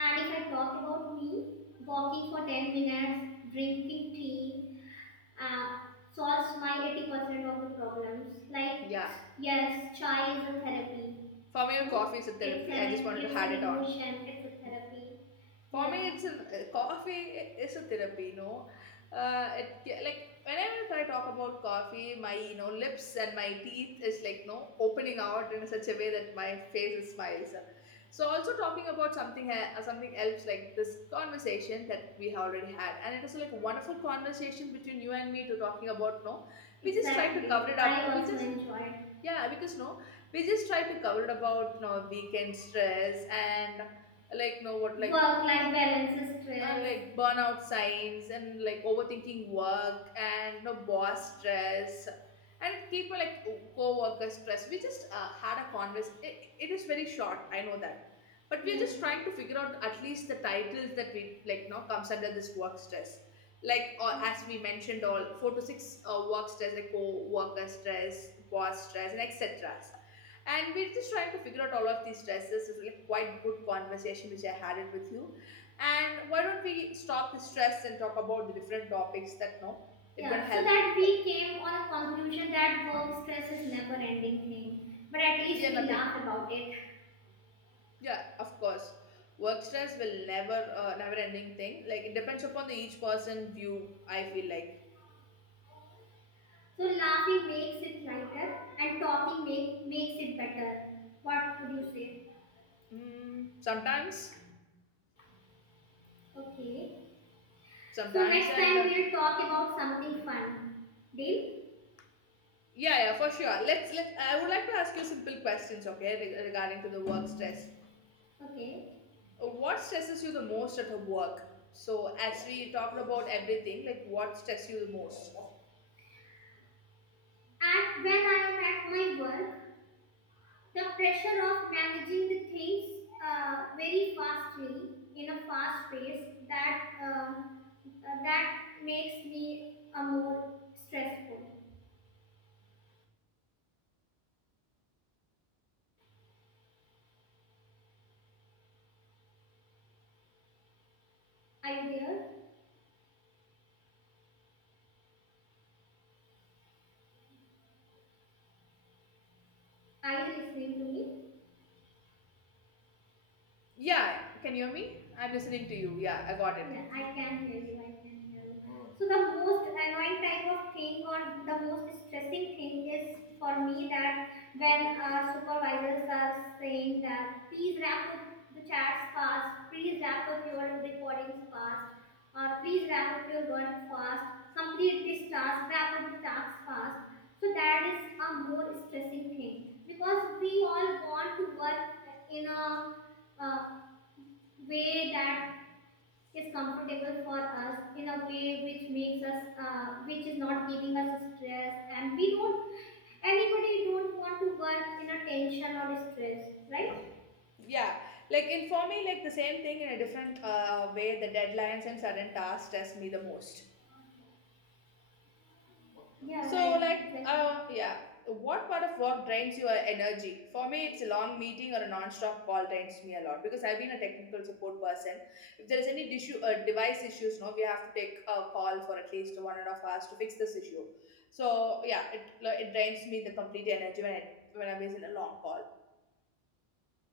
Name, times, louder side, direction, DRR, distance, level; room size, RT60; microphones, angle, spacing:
voice 1, 0.0-1.5 1.8-5.8 6.1-8.9 9.4-11.2 11.7-12.0 12.4-15.2 15.7-16.1 37.0-39.0 45.0-47.0 58.6-58.8 80.2-84.9 85.1-86.9 95.7-95.9 96.8-100.8 101.2-102.1 106.3-107.0 107.6-110.7 111.1-111.6 118.4-118.9 126.1-126.5 127.6-129.7 130.7-137.4 138.0-139.7 139.9-140.5 140.9-141.5 151.6-152.3 160.0-161.1 165.6-166.3 166.6-168.6 169.0-173.1 173.4-181.9 182.3-187.0 187.4-192.9 193.4-193.8 194.6-195.6 196.3-207.0 213.9-214.1 216.2-216.7 217.1-217.2, equal, 50° left, 0 dB, 1.3 m, -33 dB
voice 2, 8.8-9.3 11.5-13.9 14.6-14.7 15.7-38.4 39.2-43.9 44.3-45.1 46.6-52.2 52.6-58.0 58.5-63.2 63.6-79.8 80.2-80.7 82.9-83.0 85.6-86.0 88.0-89.0 89.4-94.7 101.8-101.9 102.9-104.3 107.9-108.9 110.1-110.2 112.8-117.8 119.4-121.5 121.7-125.5 163.8-167.1 168.4-168.9 206.8-207.0 207.6-213.6 215.9-216.1 216.5-230.9 231.3-235.6, left 5 dB, 70° left, 7 dB, 0.9 m, -35 dB
7.0 x 2.6 x 5.7 m, 1.0 s
omnidirectional pair, 1.1 m